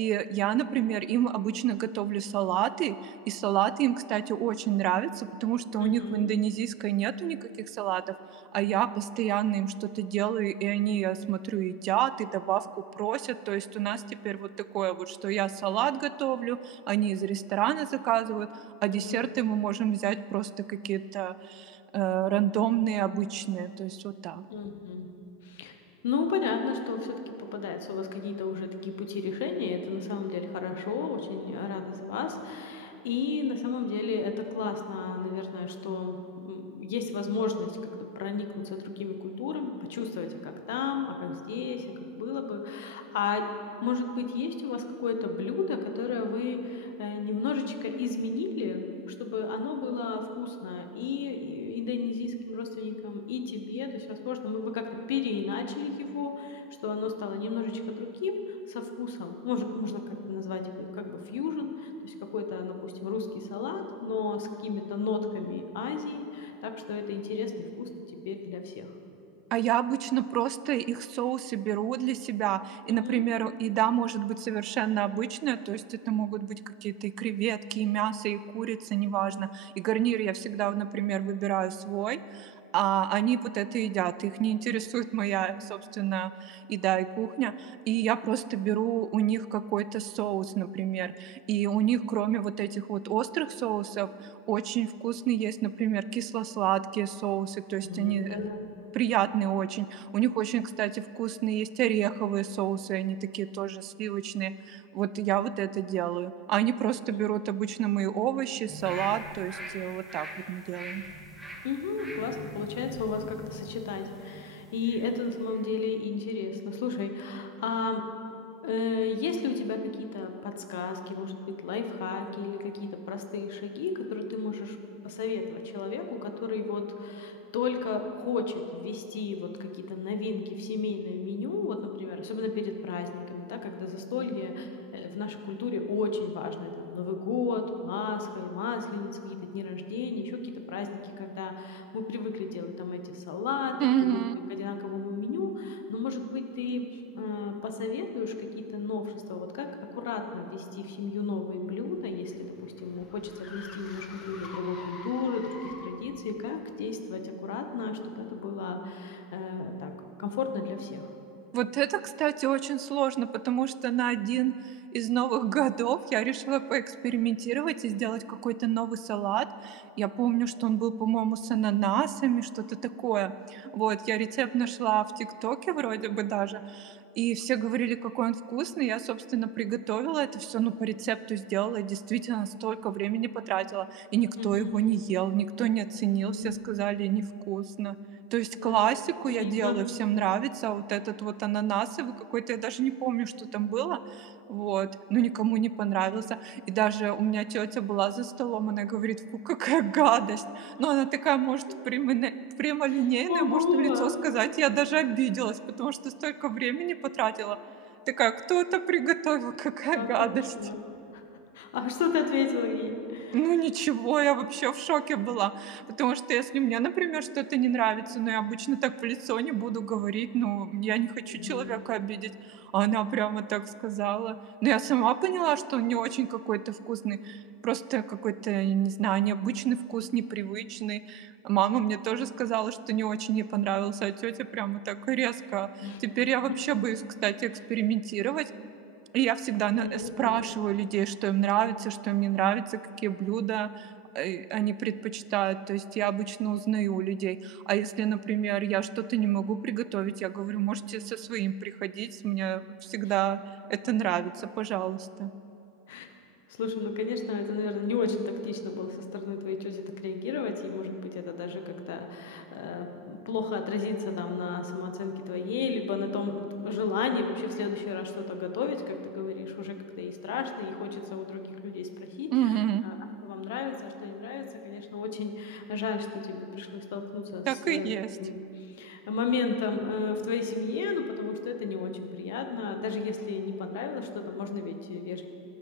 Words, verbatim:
И я, например, им обычно готовлю салаты, и салаты им, кстати, очень нравятся, потому что у них в Мгм. индонезийской нету никаких салатов, а я постоянно им что-то делаю, и они, я смотрю, едят, и добавку просят. То есть у нас теперь вот такое вот, что я салат готовлю, они из ресторана заказывают, а десерты мы можем взять просто какие-то э, рандомные, обычные. То есть вот так. Мгм. Ну, понятно, что все-таки попадаются у вас какие-то уже такие пути решения. Это на самом деле хорошо, очень рада за вас. И на самом деле это классно, наверное, что м, есть возможность как-то проникнуться другими культурами, почувствовать, а как там, а как здесь, а как было бы. А может быть, есть у вас какое-то блюдо, которое вы э, немножечко изменили, чтобы оно было вкусно и индонезийским родственникам, и тебе. То есть, возможно, вы бы как-то переиначили его, что оно стало немножечко другим, со вкусом. Может, можно как-то назвать его как бы фьюжн, то есть какой-то, допустим, русский салат, но с какими-то нотками Азии, так что это интересно и вкусно теперь для всех. А я обычно просто их соусы беру для себя. И, например, еда может быть совершенно обычная, то есть это могут быть какие-то и креветки, и мясо, и курица, неважно. И гарнир я всегда, например, выбираю свой, а они вот это едят. Их не интересует моя, собственно, еда и кухня. И я просто беру у них какой-то соус, например. И у них, кроме вот этих вот острых соусов, очень вкусный есть, например, кисло-сладкие соусы. То есть они э, приятные очень. У них очень, кстати, вкусные есть ореховые соусы, они такие тоже сливочные. Вот я вот это делаю. А они просто берут обычно мои овощи, салат, то есть э, вот так вот мы делаем. Мгм. Классно, получается у вас как-то сочетать. И это на самом деле интересно. Слушай, а э, есть ли у тебя какие-то подсказки, может быть, лайфхаки или какие-то простые шаги, которые ты можешь посоветовать человеку, который вот только хочет ввести вот какие-то новинки в семейное меню, вот, например, особенно перед праздниками, да, когда застолье э, в нашей культуре очень важно, это Новый год, Пасха, Масленица, какие-то дни рождения, еще какие-то праздники, когда мы привыкли делать там эти салаты, привыкли к Мгм. одинаковому меню, но, может быть, ты э, посоветуешь какие-то новшества, вот как аккуратно ввести в семью новые блюда, если, допустим, ему хочется внести немножко блюда другой культуры, других традиций, как действовать аккуратно, чтобы это было э, так комфортно для всех. Вот это, кстати, очень сложно, потому что на один из новых годов я решила поэкспериментировать и сделать какой-то новый салат. Я помню, что он был, по-моему, с ананасами, что-то такое. Вот, я рецепт нашла в ТикТоке вроде бы даже, и все говорили, какой он вкусный. Я, собственно, приготовила это все, ну, по рецепту сделала, и действительно столько времени потратила, и никто его не Мгм. ел, никто не оценил, все сказали невкусно. То есть классику я делаю, Мгм. всем нравится, а вот этот вот ананасовый какой-то, я даже не помню, что там было, вот, но никому не понравился. И даже у меня тетя была за столом, она говорит, фу, какая гадость. Но она такая, может, прямоне- прямолинейная, может в лицо Ого! сказать. Я даже обиделась, потому что столько времени потратила. Такая, кто это приготовил, какая Как гадость. смешно. А что ты ответила ей? Ну ничего, я вообще в шоке была, потому что если мне, например, что-то не нравится, но я обычно так в лицо не буду говорить, ну, я не хочу человека Мгм. обидеть, а она прямо так сказала. Но я сама поняла, что он не очень какой-то вкусный, просто какой-то, я не знаю, необычный вкус, непривычный. Мама мне тоже сказала, что не очень ей понравился, а тетя прямо так резко. Теперь я вообще боюсь, кстати, экспериментировать. И я всегда на- спрашиваю людей, что им нравится, что им не нравится, какие блюда э, они предпочитают. То есть я обычно узнаю у людей. А если, например, я что-то не могу приготовить, я говорю, можете со своим приходить, мне всегда это нравится, пожалуйста. Слушай, ну, конечно, это, наверное, не очень тактично было со стороны твоей тети так реагировать, и, может быть, это даже как-то э, плохо отразится там на самооценке твоей, либо на том желании вообще в следующий раз что-то готовить, как ты говоришь, уже как-то и страшно, и хочется у других людей спросить, Мгм. а, а что вам нравится, а что не нравится. Конечно, очень жаль, что тебе пришлось столкнуться с Так и э, есть. таким моментом э, в твоей семье, ну, потому что это не очень приятно. Даже если не понравилось что-то, можно ведь вежливо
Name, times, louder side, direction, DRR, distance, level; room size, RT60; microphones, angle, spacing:
voice 1, 0.0-8.1 8.5-12.7 13.0-18.5 18.8-24.5 69.5-76.6 76.8-94.1 94.5-98.4 98.9-111.0 143.8-144.4 161.5-188.0 188.3-199.2 199.4-202.3 202.6-207.6 208.1-210.4 213.3-224.4 224.6-238.5 239.1-243.9 244.1-253.4 253.7-254.3 254.6-255.3 272.3-272.8 277.5-278.1, right 12 dB, 45° right, 16 dB, 0.3 m, -29 dB
voice 2, 5.8-6.3 18.9-19.3 24.5-25.1 25.4-25.7 26.0-37.8 38.2-43.4 43.8-67.5 67.8-67.9 68.2-68.9 72.9-73.3 97.8-98.7 107.1-107.5 111.6-118.0 118.6-124.8 125.0-144.2 144.5-146.8 147.1-159.9 160.2-161.1 184.4-184.7 186.0-186.6 188.6-188.9 189.3-189.8 202.9-204.1 209.9-210.8 211.1-211.2 211.5-213.4 221.3-221.8 235.8-236.0 236.7-236.8 239.7-240.5 255.9-256.1 256.5-272.3 272.8-273.0 273.2-277.9 278.2-285.3, left 5 dB, 75° left, 7 dB, 0.9 m, -33 dB
sound 1, 108.7-115.1 115.5-115.6, equal, 5° right, 1.7 m, -43 dB
sound 2, 151.7-156.2, left 4 dB, 40° left, 1.0 m, -45 dB
14.0 x 9.6 x 3.1 m, 2.9 s
supercardioid pair, 120°, 0 cm